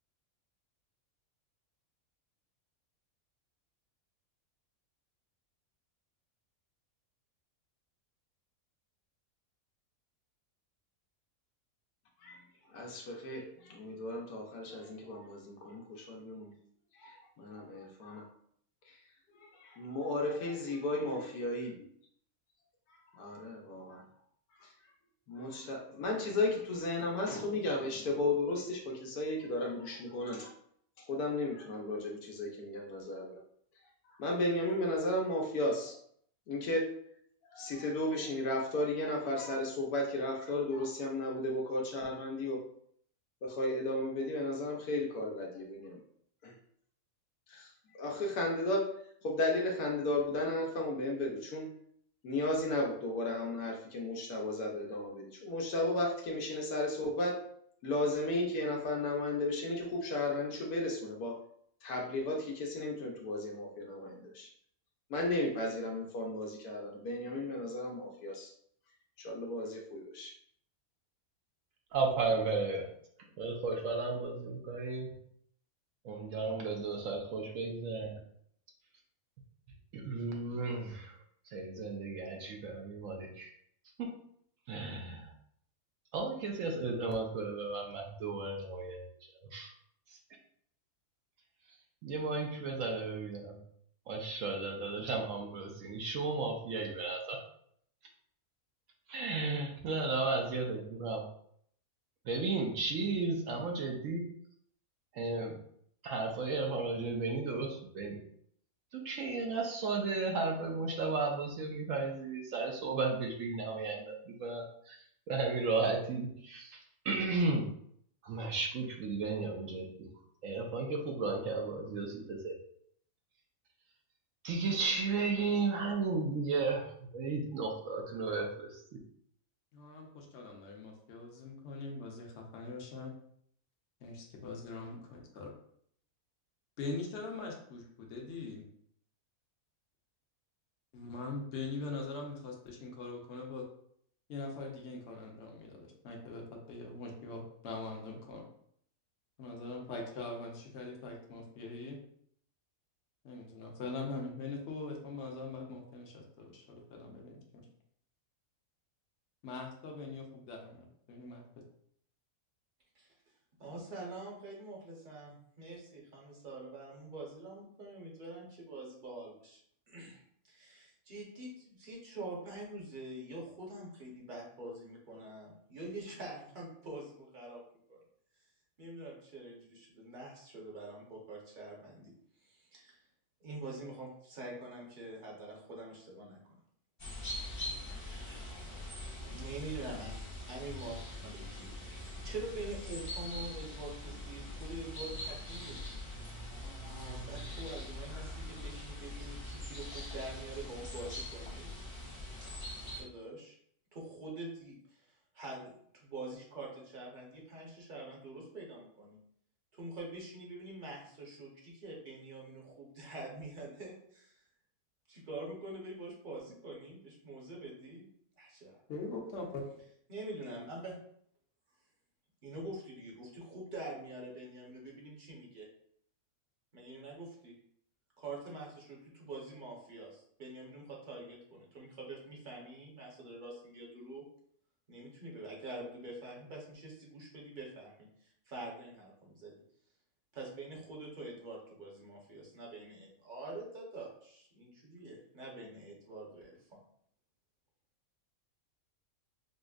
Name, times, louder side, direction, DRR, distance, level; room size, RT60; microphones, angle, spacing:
voice 1, 12.7-16.6 16.9-18.3 18.9-19.0 19.3-21.7 23.1-24.0 24.5-24.7 25.3-30.5 31.0-33.4 34.1-36.0 36.5-37.0 37.5-42.6 43.4-46.0 46.4-46.6 47.5-47.7 47.9-48.9 49.2-51.7 52.2-57.4 57.8-61.4 61.8-64.5 65.1-68.5 69.2-70.3, left 2 dB, 85° left, 0 dB, 1.2 m, -34 dB
voice 2, 71.9-72.9 73.4-75.1 76.0-78.1 79.9-81.1 81.5-83.5 84.0-84.1 84.7-85.3 86.1-89.0 89.5-89.7 92.0-93.6 94.1-97.4 99.1-101.2 102.2-104.2 105.1-105.6 106.0-108.2 108.9-115.0 115.3-116.8 117.0-117.7 118.2-119.9 120.4-122.5 124.4-128.8, right 3 dB, 70° right, 1 dB, 1.0 m, -34 dB
voice 3, 129.7-133.2 134.0-135.5 136.8-138.6 140.9-143.7 144.3-148.4 149.4-152.0 153.2-157.7 159.4-161.6 218.9-219.6, left 3 dB, 55° left, 0 dB, 1.0 m, -42 dB
voice 4, 163.6-169.6 169.9-170.2 170.5-177.6 177.9-178.0 178.8-182.1 182.4-183.0 183.4-186.4 187.9-189.0 189.3-190.2 190.5-196.2 197.3-201.7 203.0-203.6 203.9-205.1 205.3-205.7 206.0-209.2 209.7-214.4 215.1-218.1 218.4-218.8 220.1-221.0 222.4-225.7 226.7-227.5 228.2-234.2 234.9-239.5 240.3-246.8, right 2 dB, 40° right, -2 dB, 0.9 m, -45 dB
sound 1, 187.0-203.0, left 1 dB, 30° left, 0.6 m, -43 dB
5.1 x 2.0 x 2.4 m, 0.65 s
omnidirectional pair, 1.6 m